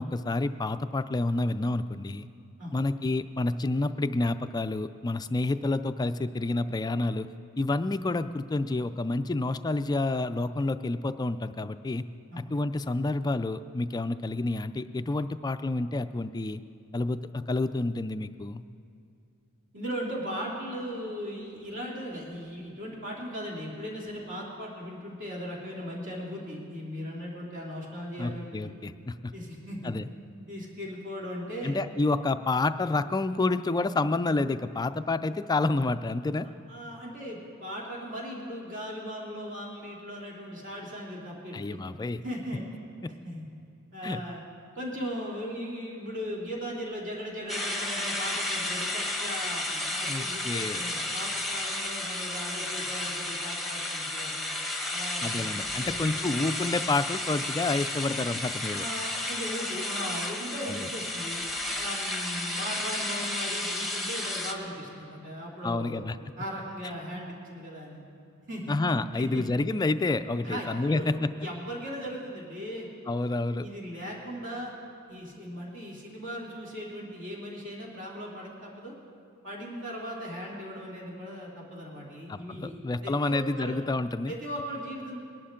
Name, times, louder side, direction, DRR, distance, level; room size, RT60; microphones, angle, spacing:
voice 1, 0.0-2.3 2.7-7.3 7.6-12.0 12.5-16.6 16.9-18.6 28.2-29.3 29.8-30.1 31.6-36.5 41.5-42.2 44.0-44.2 50.1-50.8 55.2-58.8 60.7-60.8 65.6-66.2 68.7-71.3 73.1-73.7 82.3-84.3, left 2 dB, 20° left, 10 dB, 0.3 m, -29 dB
voice 2, 19.7-28.7 29.3-29.9 30.5-31.8 36.7-41.8 42.2-42.6 43.2-43.4 43.9-44.4 44.7-54.5 54.9-56.1 58.7-61.4 61.8-66.0 66.4-68.0 68.5-68.7 69.1-69.4 70.4-71.1 71.4-72.9 73.6-74.7 75.1-78.9 79.4-83.8 84.3-85.2, equal, 55° right, -4 dB, 3.0 m, -38 dB
sound 1, 47.5-64.5, left 1 dB, ahead, 1.0 m, -32 dB
21.5 x 11.5 x 3.8 m, 2.5 s
head